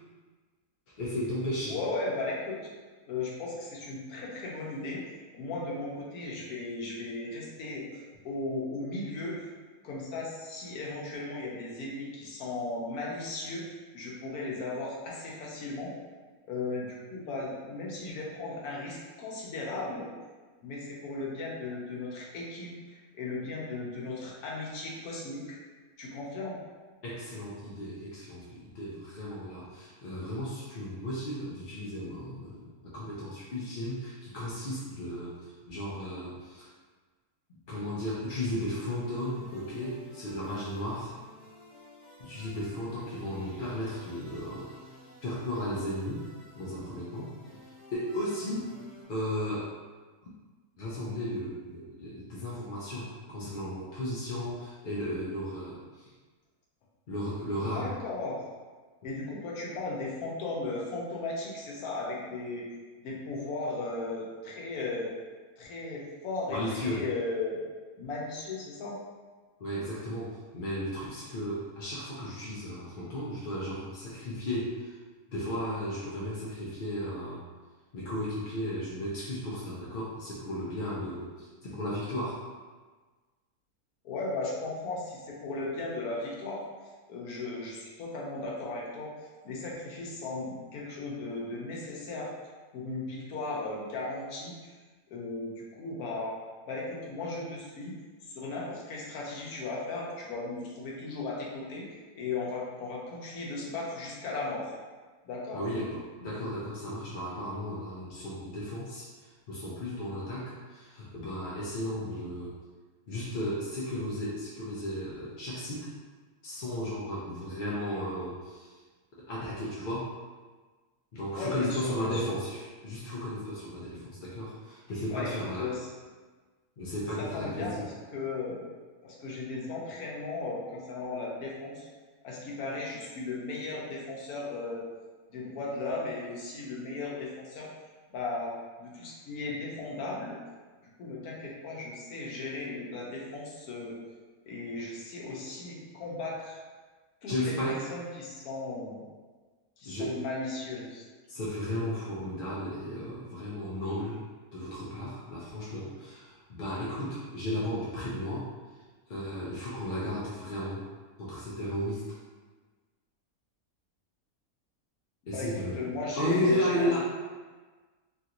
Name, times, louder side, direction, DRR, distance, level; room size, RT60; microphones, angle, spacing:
voice 1, 0.9-1.8 27.0-36.7 37.7-41.1 42.2-44.7 45.2-46.2 46.6-47.3 47.9-48.7 49.1-49.7 50.8-56.1 57.1-57.9 66.5-67.0 69.6-75.0 75.3-77.4 77.9-82.4 105.5-112.6 113.1-115.9 116.4-118.7 119.2-120.1 121.1-125.7 126.8-127.9 147.3-147.9 149.8-150.2 151.3-154.2 154.5-158.5 159.1-160.8 161.2-162.1 165.3-165.9 166.1-167.0, left 1 dB, 65° left, -7 dB, 0.5 m, -34 dB
voice 2, 1.7-2.6 3.1-5.0 5.3-9.5 9.8-15.9 16.5-20.1 20.6-25.6 26.0-26.6 57.6-58.4 59.0-62.7 63.0-65.1 65.6-67.6 68.0-69.0 84.0-86.6 87.1-89.1 89.4-92.3 92.7-94.6 95.1-96.3 96.7-98.0 98.3-104.7 105.2-105.6 121.3-122.2 125.1-125.9 127.2-127.9 128.1-128.6 129.0-131.9 132.2-134.8 135.3-137.7 138.1-138.5 138.8-140.4 141.0-144.0 144.5-146.6 147.2-149.0 149.8-151.0 165.3-166.9, left 3 dB, 85° left, -4 dB, 1.1 m, -36 dB
sound 1, 38.8-49.0, left 1 dB, 10° left, 0.8 m, -53 dB
3.0 x 2.5 x 2.8 m, 1.4 s
omnidirectional pair, 1.5 m